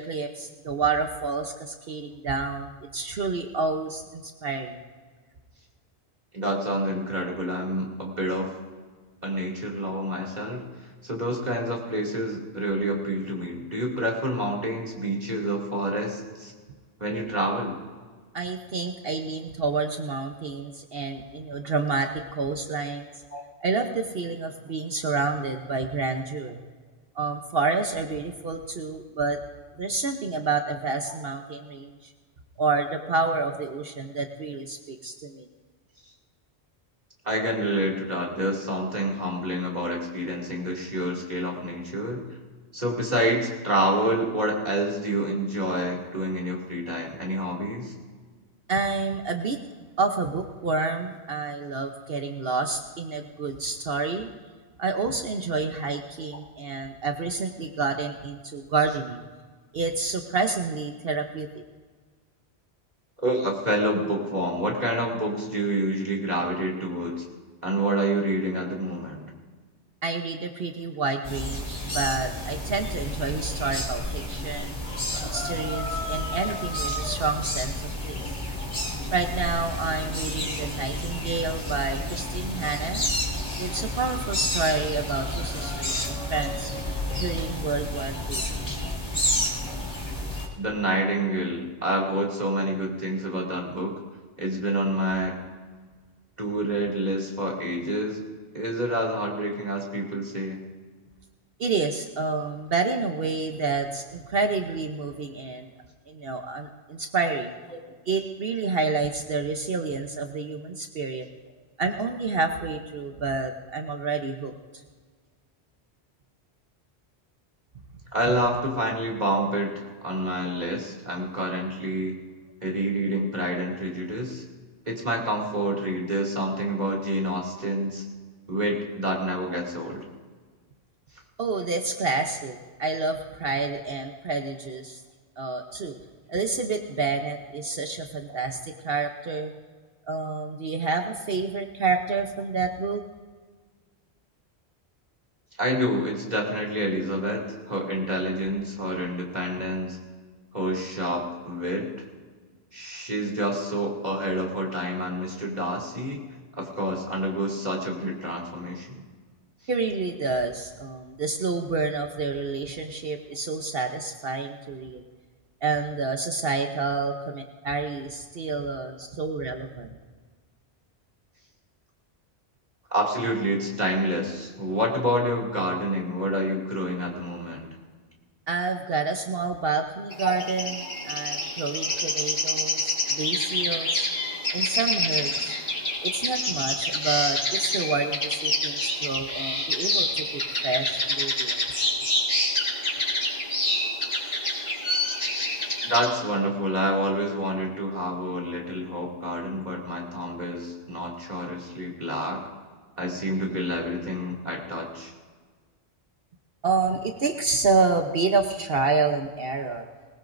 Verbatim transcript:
cliffs, the waterfalls cascading down. It's truly always inspiring. That sounds incredible. I'm a bit of a nature lover myself, so those kinds of places really appeal to me. Do you prefer mountains, beaches, or forests when you travel? I think I lean towards mountains and you know dramatic coastlines. I love the feeling of being surrounded by grandeur. Um, forests are beautiful too, but there's something about a vast mountain range or the power of the ocean that really speaks to me. I can relate to that. There's something humbling about experiencing the sheer scale of nature. So, besides travel, what else do you enjoy doing in your free time? Any hobbies? I'm a bit of a bookworm. I love getting lost in a good story. I also enjoy hiking and I've recently gotten into gardening. It's surprisingly therapeutic. Oh, a fellow bookworm. What kind of books do you usually gravitate towards, and what are you reading at the moment? I read a pretty wide range, but I tend to enjoy historical fiction, mysteries, and anything with a strong sense of place. Right now, I'm reading The Nightingale by Christine Hanna. It's a powerful story about two sisters in France during World War two. The Nightingale. I've heard so many good things about that book. It's been on my to read list for ages. Is it as heartbreaking as people say? It is, um, but in a way that's incredibly moving and you know un- inspiring. It really highlights the resilience of the human spirit. I'm only halfway through, but I'm already hooked. I'll have to finally bump it on my list. I'm currently rereading Pride and Prejudice. It's my comfort read. There's something about Jane Austen's wit that never gets old. Oh, that's classic. I love Pride and Prejudice uh, too. Elizabeth Bennet is such a fantastic character. Um, do you have a favorite character from that book? I do. It's definitely Elizabeth. Her intelligence, her independence, her sharp wit. She's just so ahead of her time, and Mister Darcy, of course, undergoes such a great transformation. He really does. Um, the slow burn of their relationship is so satisfying to read, and the societal commentary is still uh, so relevant. Absolutely, it's timeless. What about your gardening? What are you growing at the moment? I've got a small balcony garden. I'm growing tomatoes, basils, and some herbs. It's not much, but it's rewarding to see things grow and be able to pick fresh ingredients. That's wonderful. I've always wanted to have a little herb garden, but my thumb is notoriously black. I seem to kill everything I touch. Um, it takes a bit of trial and error.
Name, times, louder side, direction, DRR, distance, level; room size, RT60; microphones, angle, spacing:
voice 1, 0.0-4.8 18.3-23.1 23.6-26.6 27.1-29.4 29.8-32.0 32.6-35.5 48.7-49.6 50.0-54.3 54.8-59.2 59.7-61.5 70.0-74.7 75.2-78.2 79.1-83.0 83.6-86.7 87.1-88.4 101.6-105.7 106.1-107.5 108.1-111.3 111.8-114.5 131.4-135.0 135.4-135.9 136.3-139.5 140.1-143.0 159.7-165.0 165.6-170.0 178.5-184.0 184.5-185.5 186.0-191.6 206.6-209.9, right 4 dB, 60° right, 4 dB, 1.1 m, -28 dB
voice 2, 6.3-8.5 9.2-10.7 11.0-16.5 17.0-17.8 23.3-23.4 37.2-42.2 42.7-47.9 63.2-67.2 67.6-69.3 90.6-94.0 94.4-95.4 96.4-98.2 98.5-100.6 108.6-108.7 118.1-122.2 122.6-124.4 124.9-128.0 128.5-130.0 138.3-138.4 145.6-150.0 150.5-151.9 152.7-156.3 156.6-159.0 166.9-167.0 172.9-177.7 180.2-180.3 180.8-180.9 195.8-202.4 203.0-205.1, right 1 dB, 40° right, -2 dB, 2.7 m, -28 dB
sound 1, 71.2-90.5, left 1 dB, 35° left, 2.6 m, -30 dB
sound 2, 180.1-196.0, left 1 dB, 55° left, 4.8 m, -27 dB
20.0 x 20.0 x 2.6 m, 1.5 s
omnidirectional pair, 1.1 m